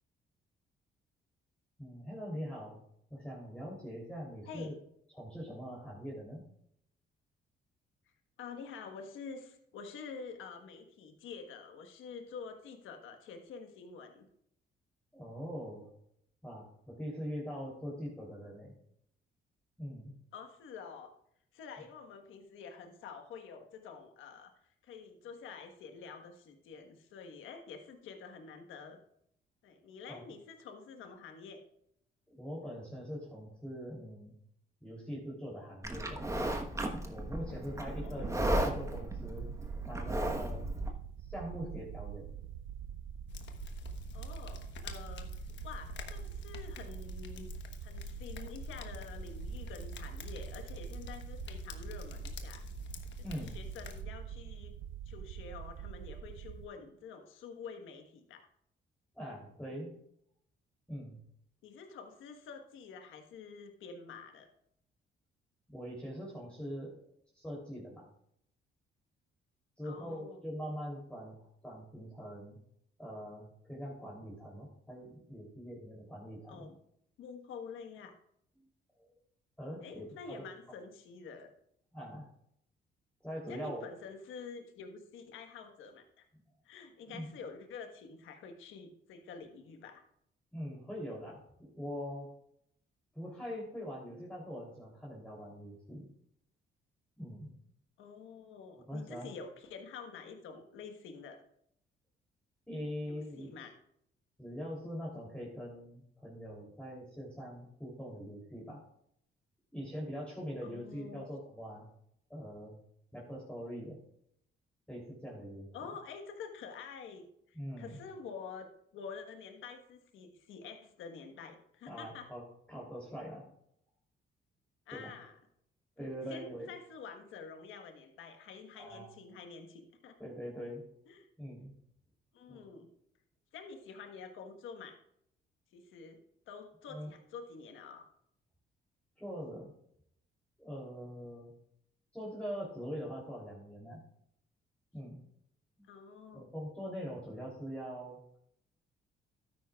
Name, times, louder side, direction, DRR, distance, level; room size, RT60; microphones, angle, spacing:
voice 1, 1.8-2.8 3.1-4.7 5.1-6.4 15.1-15.9 16.4-18.7 19.8-20.2 30.1-30.2 32.3-34.3 34.8-36.3 37.0-39.5 39.9-40.7 41.2-42.4 53.2-53.6 59.1-59.9 60.9-61.2 65.7-67.0 67.3-68.1 69.8-72.6 73.0-76.7 79.0-79.2 79.6-80.4 81.9-82.3 83.2-83.9 87.0-87.3 90.5-92.3 93.1-96.1 97.2-97.5 98.9-99.3 102.7-103.5 104.4-108.8 109.7-111.9 112.3-112.8 113.1-114.0 114.9-115.8 117.5-118.0 121.9-122.4 122.7-123.5 124.9-125.1 126.0-126.7 128.8-129.1 130.2-130.8 131.4-131.7 132.5-132.6 136.9-137.1 139.2-139.7 140.6-141.5 142.1-144.0 144.9-145.2 146.3-148.2, equal, 5° left, -5 dB, 3.2 m, -43 dB
voice 2, 8.4-14.3 20.3-21.1 21.5-29.0 29.6-31.6 38.0-38.3 44.1-45.4 45.6-47.5 47.8-52.7 53.2-54.7 55.0-58.5 61.6-64.5 69.8-70.4 76.5-76.8 77.2-78.2 79.8-81.5 83.5-86.3 86.6-90.0 98.0-101.4 103.0-103.8 110.6-111.3 115.7-122.3 124.9-125.3 126.0-130.2 131.1-131.3 132.3-132.9 133.5-135.0 135.7-138.1 145.8-146.4, left 5 dB, 85° left, 5 dB, 1.4 m, -48 dB
Livestock farm animals working animals, 35.8-40.9, right 1 dB, 15° right, 1.2 m, -35 dB
sound 1, 38.2-56.7, right 9 dB, 75° right, 0.7 m, -45 dB
sound 2, 43.3-54.0, left 5 dB, 65° left, 1.2 m, -46 dB
12.5 x 10.0 x 2.4 m, 0.71 s
cardioid pair, 90°, 20 cm